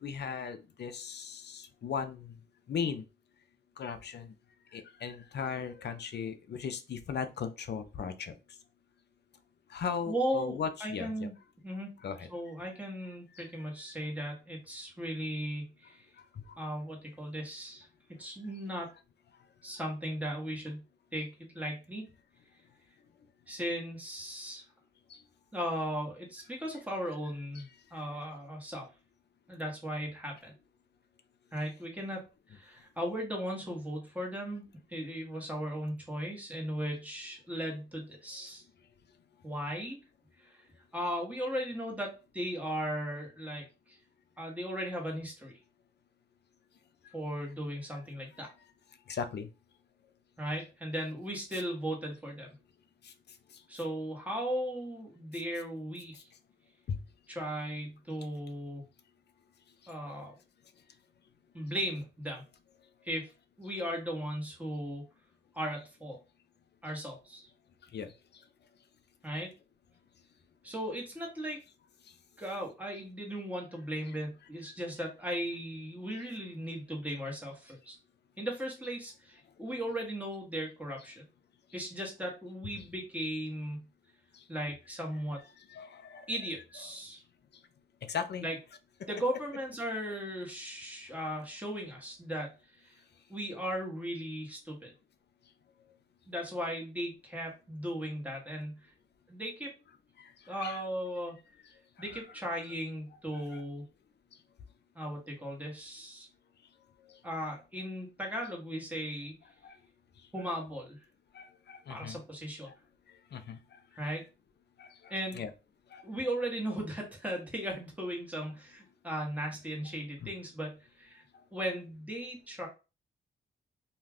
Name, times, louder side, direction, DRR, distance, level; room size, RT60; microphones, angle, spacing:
voice 1, 0.0-2.4 2.7-3.1 3.8-4.3 4.7-8.3 9.7-11.1 12.0-12.3 13.4-13.5 16.3-16.6 25.1-25.2 27.6-27.7 49.1-49.5 53.0-53.1 53.5-53.6 56.1-56.2 56.9-57.0 59.8-59.9 67.9-68.4 74.7-74.8 84.3-84.4 85.7-86.3 88.0-88.5 89.0-89.1 100.2-100.3 100.6-100.8 103.3-103.6 107.1-107.2 109.6-109.8 111.3-112.2 112.7-112.8 113.3-114.1 114.8-115.5 115.9-116.0, left 6 dB, 55° left, 9 dB, 0.5 m, -38 dB
voice 2, 10.1-11.3 11.6-11.9 12.3-16.1 16.6-17.9 18.2-18.9 19.6-20.8 21.1-22.1 23.5-24.6 25.5-28.9 29.5-30.5 31.5-38.6 39.4-40.0 40.4-40.6 40.9-44.0 44.4-45.6 47.1-48.5 50.4-52.5 53.7-56.3 57.3-58.8 59.9-60.3 61.5-62.4 63.0-63.3 63.6-65.0 65.5-66.2 66.8-67.5 69.2-69.5 70.6-71.6 72.4-78.0 78.4-81.2 81.7-83.8 84.5-85.4 86.3-87.2 88.4-88.6 89.1-92.9 93.3-94.9 96.3-98.9 99.3-99.7 100.5-101.4 102.0-103.8 104.9-106.3 107.2-109.3 110.3-111.0 111.9-112.7 113.9-114.2 115.1-115.4 116.0-121.2 121.5-122.7, equal, 5° right, -1 dB, 1.1 m, -37 dB
2.4 x 2.3 x 3.4 m, 0.30 s
cardioid pair, 75°, 21 cm